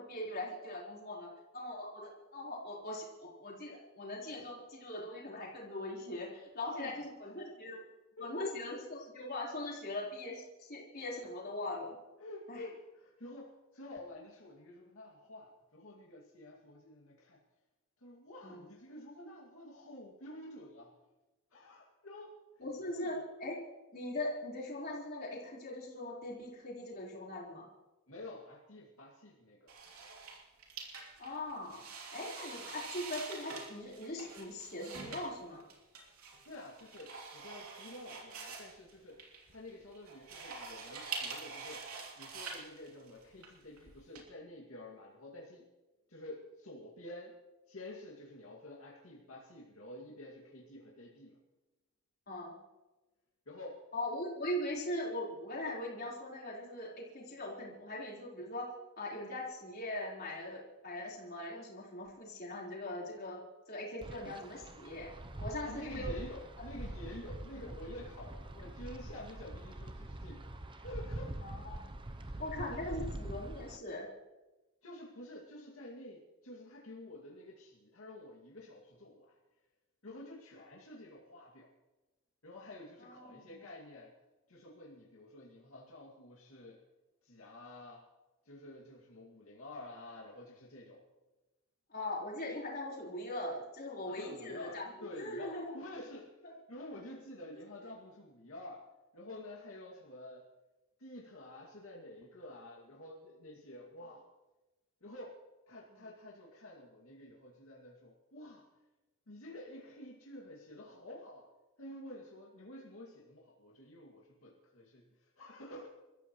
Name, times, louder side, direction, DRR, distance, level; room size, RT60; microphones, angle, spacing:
voice 1, 0.0-7.8 8.2-11.9 12.5-12.7 18.4-18.7 22.6-23.5 23.9-27.7 31.2-31.8 32.1-35.6 52.3-52.5 53.9-58.7 59.0-63.4 63.7-65.1 65.4-66.1 67.5-67.7 71.4-71.9 72.4-74.1 83.0-83.6 91.9-95.7 96.4-96.5, left 1 dB, 45° left, -4 dB, 4.3 m, -41 dB
voice 2, 6.6-7.1 8.2-8.5 12.2-17.4 18.0-20.9 21.5-23.2 28.1-29.7 36.4-39.2 39.5-41.9 42.2-45.7 46.1-47.4 47.7-51.4 53.5-53.8 65.6-70.5 70.8-71.4 72.2-72.9 74.8-79.4 80.0-81.7 82.4-84.1 84.5-86.8 87.2-88.1 88.5-91.0 94.0-96.4 96.7-98.8 99.1-100.5 101.0-104.3 105.0-105.4 105.7-108.6 109.3-111.5 111.8-115.9, left 1 dB, 80° left, -3 dB, 2.3 m, -49 dB
sound 1, 29.7-44.2, right 4 dB, 90° right, 3.2 m, -46 dB
Wind, 64.0-73.8, right 1 dB, 20° right, 0.7 m, -44 dB
29.0 x 14.0 x 3.1 m, 1.1 s
head